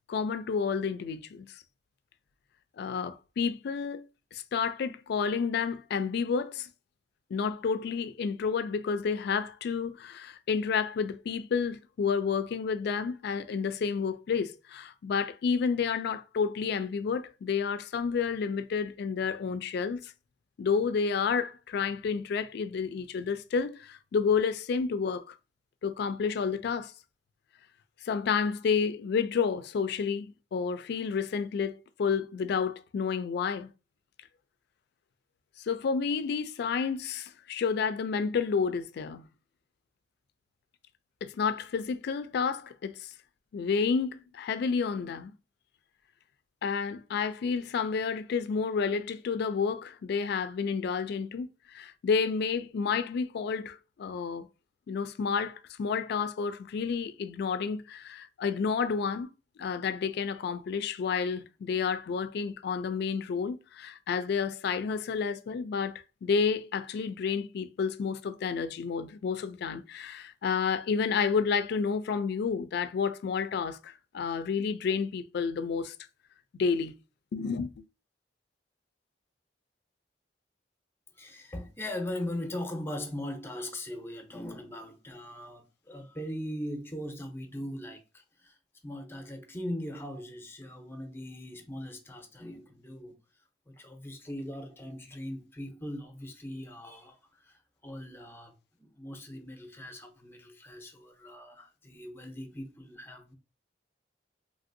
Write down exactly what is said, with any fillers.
common to all the individuals. Uh, people started calling them ambiverts, not totally introvert, because they have to interact with the people who are working with them and in the same workplace. But even they are not totally ambivert, they are somewhere limited in their own shells. Though they are trying to interact with each other, still the goal is same: to work, to accomplish all the tasks. Sometimes they withdraw socially or feel resentful without knowing why. So, for me, these signs show that the mental load is there. It's not physical task, it's weighing heavily on them. And I feel somewhere it is more related to the work they have been indulged into. They may might be called, uh, you know, small small task, or really ignoring ignored one, uh, that they can accomplish while they are working on the main role as their side hustle as well. But they actually drain people's most of the energy, most, most of the time. Uh, even I would like to know from you that what small task uh, really drain people the most daily. Yeah, when, when we're talking about small tasks, uh, we are talking about uh, uh, petty chores that we do, like small tasks, like cleaning your house is uh, one of the smallest tasks that you can do, which obviously a lot of times drain people. Obviously, uh, all uh, most of the middle class, upper middle class, or uh, the wealthy people have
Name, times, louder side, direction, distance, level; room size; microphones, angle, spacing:
voice 1, 0.1-1.5 2.8-4.1 4.3-6.7 7.3-20.1 20.6-25.3 25.8-26.9 28.0-33.7 35.6-39.2 41.2-43.1 43.5-45.3 46.6-54.5 54.9-59.3 59.6-75.9 76.5-76.9 77.3-77.9, left 5 dB, 65° left, 0.3 m, -30 dB
voice 2, 81.2-88.6 88.8-93.2 93.7-103.3, left 1 dB, 15° left, 0.6 m, -40 dB
3.2 x 2.5 x 2.5 m
head